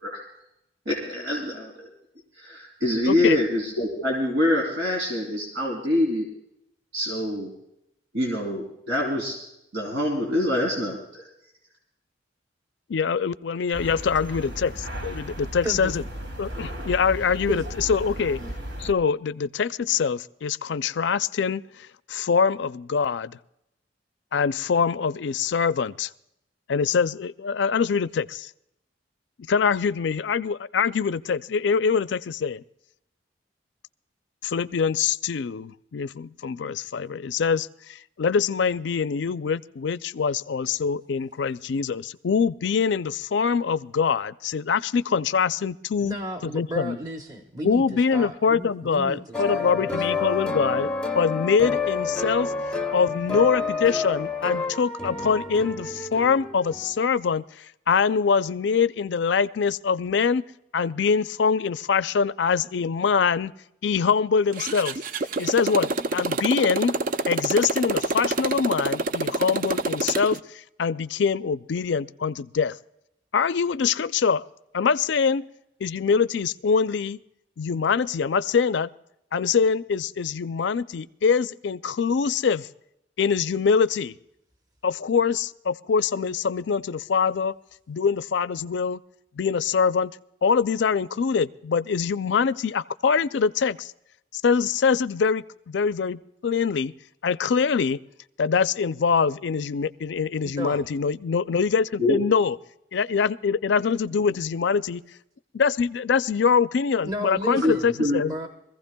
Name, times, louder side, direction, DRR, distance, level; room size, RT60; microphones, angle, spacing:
voice 1, 0.8-1.9 2.4-6.3 6.9-7.5 8.1-9.4 9.7-11.3 102.0-102.2 107.5-108.2, left 1 dB, 90° right, -1 dB, 3.2 m, -25 dB
voice 2, 3.1-3.4 12.9-16.0 16.4-18.4 18.8-23.4 24.3-26.1 26.7-28.5 29.5-32.6 34.4-46.2 46.4-47.0 47.6-50.9 51.2-52.5 52.9-60.4 60.7-63.5 63.8-65.0 65.4-67.0 67.3-72.8 73.3-74.4 74.7-75.5 75.8-77.2 77.6-78.9 79.3-82.7 83.2-84.1 84.8-87.6 87.9-89.0 89.4-90.1 90.4-93.9 94.3-96.9 97.2-98.0 98.4-102.5 102.9-105.0 105.5-108.3, left 6 dB, 70° left, 15 dB, 0.4 m, -24 dB
sound 1, 13.7-18.9, equal, 70° right, 1.8 m, -35 dB
voice 3, 46.0-49.2 49.5-50.4 100.4-100.9 107.0-108.5, right 1 dB, 20° right, 3 dB, 0.8 m, -34 dB
sound 2, 49.3-56.9, left 4 dB, 5° left, 0.6 m, -29 dB
Motorcycle, 64.5-70.4, right 2 dB, 45° right, 0.4 m, -27 dB
24.0 x 15.5 x 2.3 m, 0.81 s
head